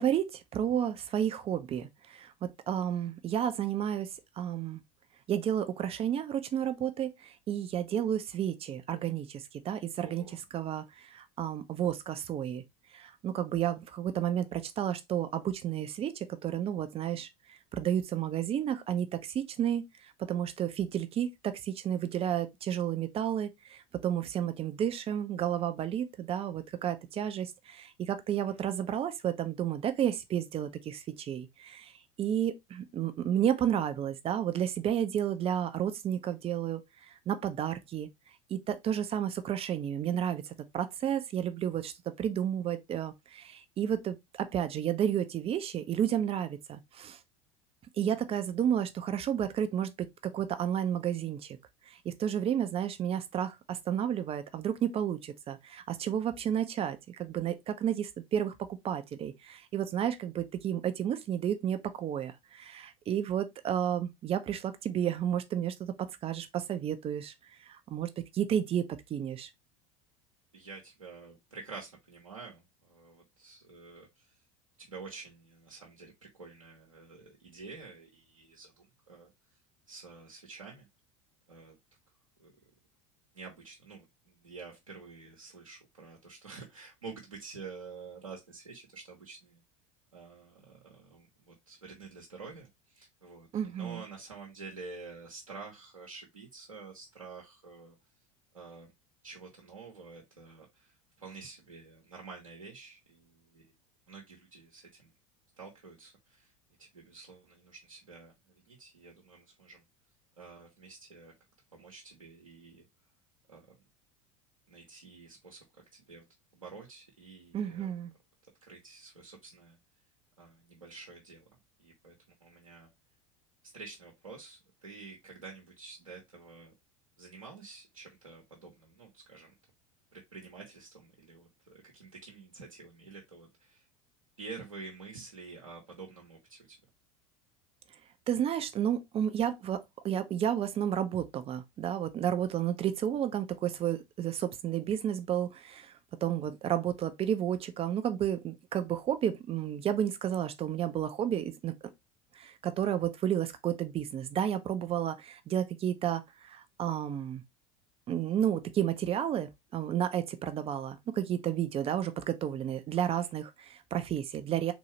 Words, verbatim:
Говорить про свои хобби. Вот ам, я занимаюсь, ам, я делаю украшения ручной работы, и я делаю свечи органические, да, из органического ам, воска сои. Ну, как бы я в какой-то момент прочитала, что обычные свечи, которые, ну вот, знаешь, продаются в магазинах, они токсичны, потому что фитильки токсичные, выделяют тяжелые металлы, потом мы всем этим дышим, голова болит, да, вот какая-то тяжесть. И как-то я вот разобралась в этом, думаю, дай-ка я себе сделаю таких свечей. И м, мне понравилось, да, вот для себя я делаю, для родственников делаю, на подарки. И то, то же самое с украшениями. Мне нравится этот процесс, я люблю вот что-то придумывать. э, И вот э, опять же, я дарю эти вещи, и людям нравится. И я такая задумалась, что хорошо бы открыть, может быть, какой-то онлайн-магазинчик. И в то же время, знаешь, меня страх останавливает, а вдруг не получится? А с чего вообще начать? И как бы най- как найти с- первых покупателей? И вот знаешь, как бы такие эти мысли не дают мне покоя. И вот э, я пришла к тебе, может, ты мне что-то подскажешь, посоветуешь, может быть, какие-то идеи подкинешь. Я тебя прекрасно понимаю. Э, Вот, э, у тебя очень, на самом деле, прикольная э, идея и задумка со свечами. Э, так, э, необычно. Ну, я впервые слышу про то, что могут быть э, разные свечи, то, что обычные э, вот, вредны для здоровья. Вот. Но Мгм. на самом деле страх ошибиться, страх э, э, чего-то нового — это вполне себе нормальная вещь, и многие люди с этим сталкиваются, и тебе, безусловно, не нужно себя винить, и я думаю, мы сможем э, вместе как-то помочь тебе и э, найти способ, как тебе вот побороть и э, Мгм. вот открыть свое собственное а, небольшое дело. И поэтому у меня встречный вопрос. Ты когда-нибудь до этого занималась чем-то подобным, ну, вот, скажем, там, предпринимательством или вот э, какими-то такими инициативами? Или это вот первые мысли о подобном опыте у тебя? Ты знаешь, ну, ум я в я я в основном работала, да, вот работала нутрициологом, такой свой, э, собственный бизнес был. Потом вот работала переводчиком. Ну, как бы, м, как бы хобби, м, я бы не сказала, что у меня было хобби, из на ко которое вот вылилось в какой-то бизнес. Да, я пробовала делать какие-то, ам, ну, такие материалы, а, на эти продавала, ну, какие-то видео, да, уже подготовленные для разных профессий, для ре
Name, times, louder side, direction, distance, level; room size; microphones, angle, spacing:
voice 1, 0.0-4.1 4.4-4.8 5.3-10.2 10.5-12.6 12.9-31.9 32.2-36.8 37.3-38.1 38.5-40.4 40.7-47.2 48.0-50.1 50.3-51.6 51.9-58.5 58.8-67.3 67.7-69.5 93.5-94.0 117.5-118.1 138.3-145.9 146.2-151.7 152.4-157.4 158.1-164.7, right 10 dB, 35° right, 0.6 m, -32 dB
voice 2, 10.0-10.4 28.5-28.7 70.5-74.3 74.8-79.3 79.9-80.9 81.5-81.8 82.4-82.5 83.3-89.6 90.1-98.0 98.5-98.9 99.2-103.7 104.1-105.1 105.6-106.5 106.8-109.8 110.4-111.3 111.7-112.8 113.5-113.7 114.7-115.6 115.9-116.2 116.5-117.9 118.6-119.8 120.4-122.9 123.7-126.7 127.2-129.5 130.1-133.9 134.4-136.8 163.2-163.3, right 4 dB, 90° right, 1.0 m, -49 dB
4.0 x 2.7 x 3.2 m
hypercardioid pair, 80°, 17 cm